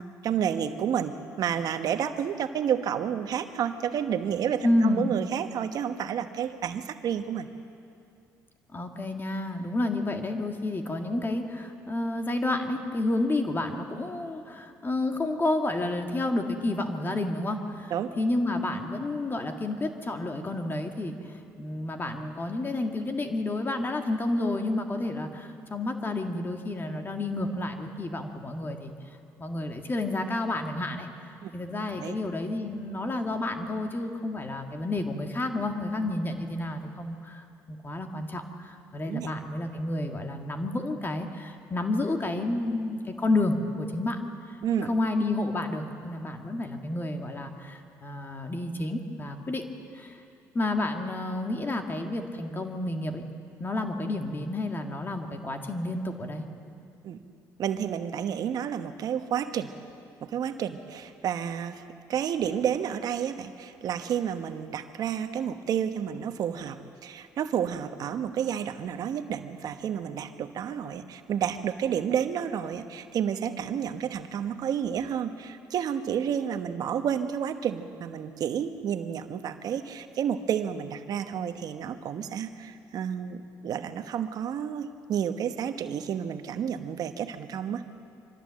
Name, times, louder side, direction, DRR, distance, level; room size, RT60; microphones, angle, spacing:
voice 1, 0.0-7.5 17.9-18.1 31.4-31.5 31.9-32.1 39.1-39.3 44.6-44.9 57.0-57.2 57.6-59.7 60.2-61.8 62.1-87.9, right 8 dB, 65° right, 9 dB, 1.1 m, -30 dB
voice 2, 4.6-5.1 8.7-28.9 29.4-31.1 31.5-44.2 44.8-49.7 49.9-50.2 50.5-53.3 53.6-56.5, left 2 dB, 30° left, 4 dB, 1.9 m, -30 dB
24.0 x 14.5 x 7.6 m, 2.5 s
supercardioid pair, 65°, 7 cm